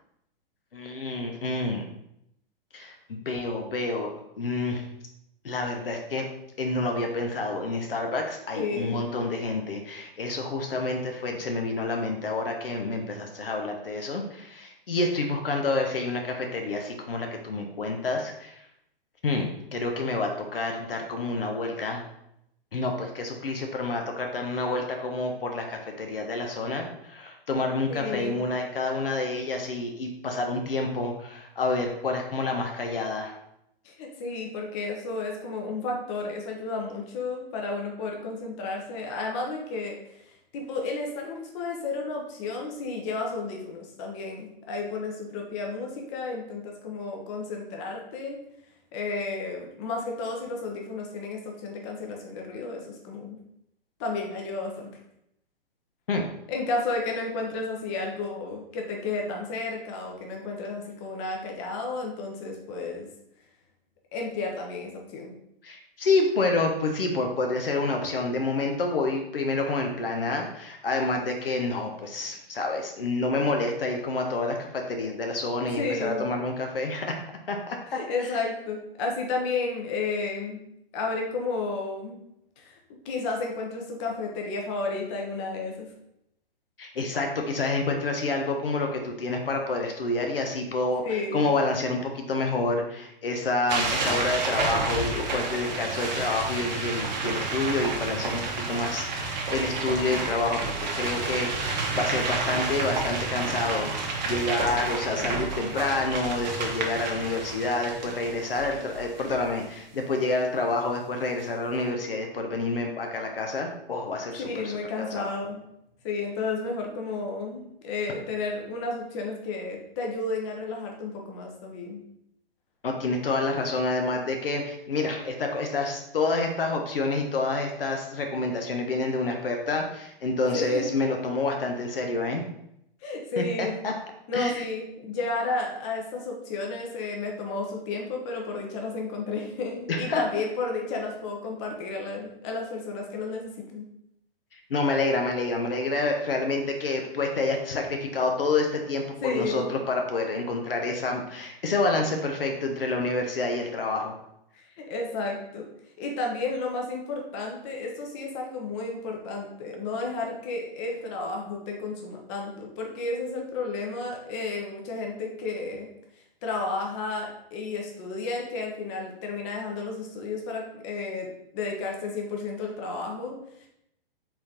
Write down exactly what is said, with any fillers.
Mm, mm, veo, veo. Mm, la verdad es que eh, no lo había pensado. En Starbucks hay un Sí. montón de gente. Eso justamente fue, se me vino a la mente ahora que me empezaste a hablar de eso. Y estoy buscando a ver si hay una cafetería así como la que tú me cuentas. Hmm, creo que me va a tocar dar como una vuelta. No, pues qué suplicio, pero me va a tocar dar una vuelta como por las cafeterías de la zona, tomarme un café en Sí. una de cada una de ellas y, y pasar un tiempo a ver cuál es como la más callada. Sí, porque eso es como un factor, eso ayuda mucho para uno poder concentrarse. Además de que, tipo, el Starbucks puede ser una opción si llevas audífonos también. Ahí pones tu propia música, intentas como concentrarte. Eh, más que todo si los audífonos tienen esta opción de cancelación de ruido, eso es como, también ayuda bastante. Hmm, En caso de que no encuentres así algo que te quede tan cerca o que no encuentres así como nada callado, entonces pues emplear también esa opción. sí, pero pues sí, por, podría ser una opción. De momento voy primero con el plan A, además de que no, pues, sabes, no me molesta ir como a todas las cafeterías de la zona y empezar a Sí, tomarme un café. exacto. Así también eh, abre como quizás encuentres tu cafetería favorita en una de esas. Exacto, quizás encuentre así algo como lo que tú tienes para poder estudiar y así puedo como Sí, balancear un poquito mejor esa, esa hora de trabajo y poder dedicarse al trabajo y el, y el- y el estudio y balancear un poquito más el estudio y el trabajo, porque creo que va a ser bastante, bastante cansado llegar, o sea, salir temprano, después llegar a la universidad, después regresar, al tra- eh, perdóname, después llegar al trabajo, después regresar a la universidad y después venirme acá a la casa, oh, va a ser sí, súper, muy súper cansado. cansado. Sí, entonces mejor como eh, tener unas opciones que te ayuden a relajarte un poco más también. No, tienes toda la razón, además de que, mira, esta- estas, todas estas opciones y todas estas recomendaciones vienen de una experta, entonces me lo tomo bastante en serio, ¿eh? Sí, no, sí, llegar a, a estas opciones eh, me tomó su tiempo, pero por dicha las encontré. Y también por dicha las puedo compartir a, la- a las personas que lo necesiten. No, me alegra, me alegra, me alegra realmente que pues te hayas sacrificado todo este tiempo por Sí, nosotros para poder encontrar esa, ese balance perfecto entre la universidad y el trabajo. exacto. Y también lo más importante, esto sí es algo muy importante, no dejar que el trabajo te consuma tanto, porque ese es el problema en mucha gente que trabaja y estudia, que al final termina dejando los estudios para eh, dedicarse cien por ciento al trabajo.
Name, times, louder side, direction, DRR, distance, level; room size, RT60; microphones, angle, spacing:
voice 1, 0.7-1.8 2.7-4.8 5.4-6.3 6.6-18.6 19.2-22.0 22.7-33.4 56.1-56.3 65.6-77.2 77.5-78.0 86.8-115.3 122.8-132.4 133.4-133.9 134.3-134.7 139.9-140.2 144.5-154.2, left 3 dB, 70° left, 3 dB, 0.7 m, -28 dB
voice 2, 8.5-9.1 27.9-28.4 33.8-48.4 48.9-53.4 54.0-54.9 56.5-63.1 64.1-65.3 75.6-76.2 77.9-80.6 80.9-82.2 82.6-82.8 83.0-85.9 91.0-91.5 105.0-105.4 114.4-115.6 116.0-122.0 130.5-131.0 133.0-133.8 134.3-143.9 149.2-149.7 154.5-155.7 156.0-165.9 166.4-173.7, left 3 dB, 30° left, 1 dB, 0.8 m, -32 dB
sound 1, 93.7-109.6, right 3 dB, 50° right, 0.8 m, -30 dB
4.2 x 3.8 x 2.8 m, 0.78 s
figure-of-eight pair, 110°, 30 cm